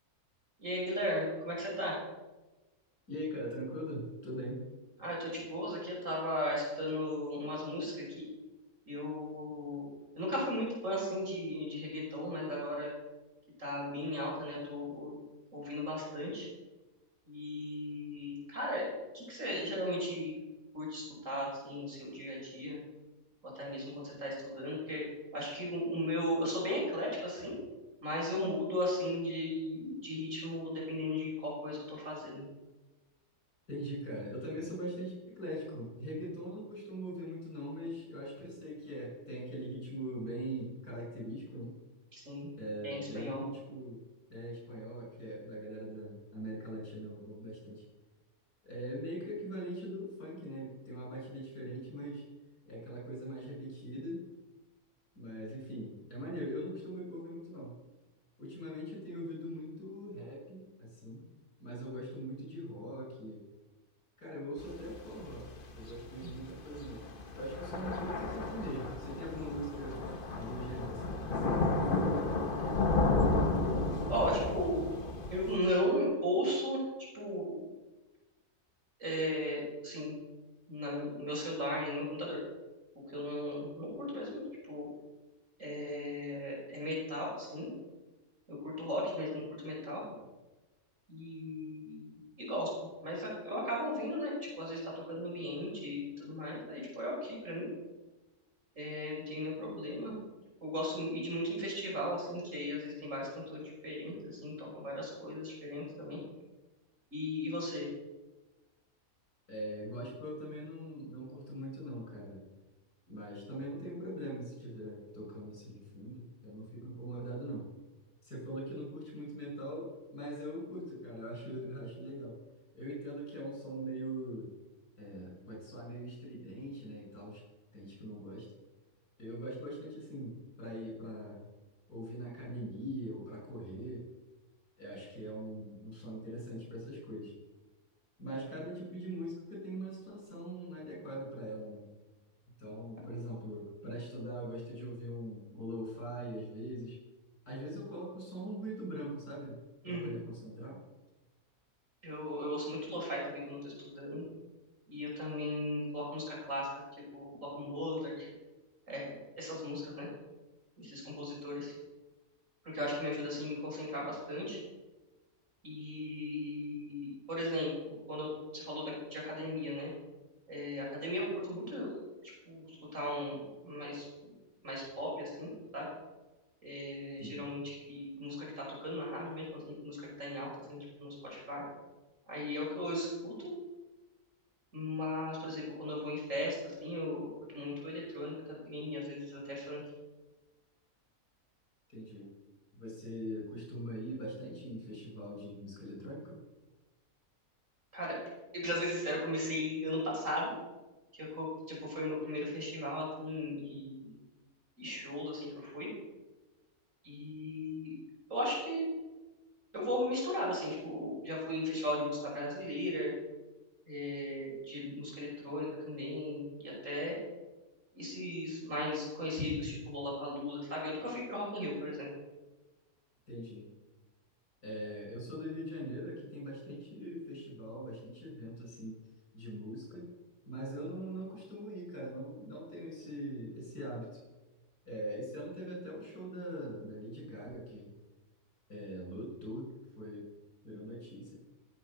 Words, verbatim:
E aí, Guilherme, como é que você tá? E aí, cara, tranquilo? Tô bem. Ah, eu tô de boas aqui, eu tava escutando umas músicas aqui. Eu, eu nunca fui muito fã, assim, de, de reggaeton, mas agora que tá bem em alta, né, eu tô ouvindo bastante. E, cara, o que que você geralmente curte escutar, assim, no seu dia a dia? Ou até mesmo quando você tá estudando? Porque acho que o, o meu... Eu sou bem eclético, assim, mas eu mudo, assim, de, de ritmo dependendo de qual coisa eu tô fazendo. Entendi, cara. Eu também sou bastante eclético. Reggaeton eu não costumo ouvir muito não, mas eu acho que eu sei que é. Tem aquele ritmo bem característico, né? Sim, é em É espanhol. bem, tipo, é espanhol, que é da galera da América Latina, eu ouvo bastante. É meio que o equivalente do funk, né? Tem uma batida diferente, mas é aquela coisa mais repetida. Mas, enfim, é maneiro. Eu não costumo ouvir muito não. Ultimamente eu tenho ouvido muito rap, assim, mas eu gosto muito de rock. Cara, eu ouço até forró. Eu gosto muito de muita coisa. Eu acho que eu sou muito muito sertanejo. Você tem alguma música, algum gênero assim que você curte? Ó, tipo, eu não ouço, tipo, é, assim, na- no meu celular, nem no computador. O que eu não, não curto mesmo, tipo, é, é metal, sim. Eu curto rock, mas não curto metal. E, e gospel. Mas a- eu acabo ouvindo, né? Tipo, às vezes tá tocando no ambiente e tudo mais. Aí, tipo, é ok pra mim. É, não tem nenhum problema. Tipo, eu gosto de ir muito em festival, assim, que aí às vezes tem vários cantores diferentes, assim, tocam várias coisas diferentes também. E, e você? É, gospel eu também não, não curto muito não, cara. Mas também não tenho problema se estiver tocando assim de fundo. Eu não fico incomodado, não. Você falou que não curte muito metal, mas eu curto, cara. Eu acho, eu acho legal. Eu entendo que é um som meio... é, pode soar meio estridente, né, e tal. Tem gente que não gosta. Eu gosto bastante, assim, pra ir pra ouvir na academia ou pra correr. Eu acho que é um, um som interessante para essas coisas. Mas cada tipo de música tem uma situação adequada para ela, né? Então, por exemplo, para estudar eu gosto de ouvir um, um lo-fi às vezes. Às vezes eu coloco só um ruído branco, sabe? Para Uhum. poder concentrar. Eu, eu ouço muito lo-fi também quando eu tô estudando. E eu também coloco música clássica, tipo, coloco Mozart, é, essas músicas, né? Desses compositores. Porque eu acho que me ajuda, assim, a me concentrar bastante. E, por exemplo, quando você falou da- de academia, né? É, academia eu curto muito, tipo, escutar um mais, mais pop, assim, sabe? É, Uhum. geralmente que, música que tá tocando na rádio mesmo, assim, música que tá em alta, assim, tipo, no Spotify. Aí é o que eu escuto. Mas, por exemplo, quando eu vou em festa, assim, eu curto muito eletrônica também, e às vezes até funk. Entendi. Você costuma ir bastante em festival de música eletrônica? Cara, eu pra ser sincero, eu comecei ano passado, que eu, co- tipo, foi o meu primeiro festival, assim, de, de shows, assim, que eu fui. E eu acho que eu vou misturado, assim, tipo, já fui em festival de música brasileira, é, de música eletrônica também, e até esses mais conhecidos, tipo Lollapalooza, sabe? Eu nunca fui pro Rock in Rio, por exemplo. Entendi. É, eu sou do Rio de Janeiro, aqui tem bastante festival, bastante evento assim de música, mas eu não, não costumo ir, cara, não, não tenho esse, esse hábito. É, esse ano teve até o show da, da Lady Gaga, que é, lotou, foi, virou notícia.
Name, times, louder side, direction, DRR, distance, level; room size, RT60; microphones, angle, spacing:
voice 1, 0.6-2.0 5.0-8.2 8.9-9.9 10.1-12.9 13.6-15.2 15.5-16.5 17.3-20.3 20.7-22.8 23.5-25.0 25.3-27.5 28.0-32.5 42.1-42.5 42.8-43.4 74.1-74.8 75.3-76.8 77.1-77.7 79.0-80.1 80.7-82.4 83.1-84.4 84.7-84.9 85.6-87.7 88.5-90.0 91.1-92.7 93.0-97.7 98.7-100.1 100.6-106.2 107.1-107.9 149.8-150.1 152.0-154.2 154.9-156.7 157.1-158.2 158.9-160.1 160.8-161.7 162.6-164.6 165.6-168.3 168.5-169.9 170.5-171.9 172.2-173.4 173.6-174.3 174.6-175.9 176.6-181.6 182.3-183.5 184.7-189.8 197.9-198.2 198.5-200.5 201.1-204.1 204.8-205.9 207.0-208.0 208.3-208.9 209.7-213.1 213.9-217.1 217.9-222.1, left 1 dB, 55° right, -4 dB, 6.1 m, -36 dB
voice 2, 3.1-4.6 33.7-41.8 42.6-44.0 44.3-47.9 48.6-52.2 52.7-54.3 55.2-57.8 58.4-61.3 61.6-63.5 64.2-65.5 65.7-67.1 67.3-70.0 70.3-72.3 109.5-112.5 113.1-117.7 118.2-122.4 122.7-124.5 125.0-127.4 127.7-128.5 129.2-131.5 131.9-134.1 134.8-137.3 138.2-141.9 142.6-147.0 147.5-149.6 149.8-150.8 177.2-177.5 191.9-192.3 192.7-196.4 223.3-223.7 224.6-229.0 229.3-230.1 230.5-234.2 234.9-237.9 238.7-240.3 240.6-241.3, equal, 85° left, -2 dB, 6.9 m, -42 dB
Thunder / Rain, 64.6-75.6, left 3 dB, 40° left, 1.3 m, -33 dB
15.0 x 8.7 x 6.8 m, 1.1 s
omnidirectional pair, 1.6 m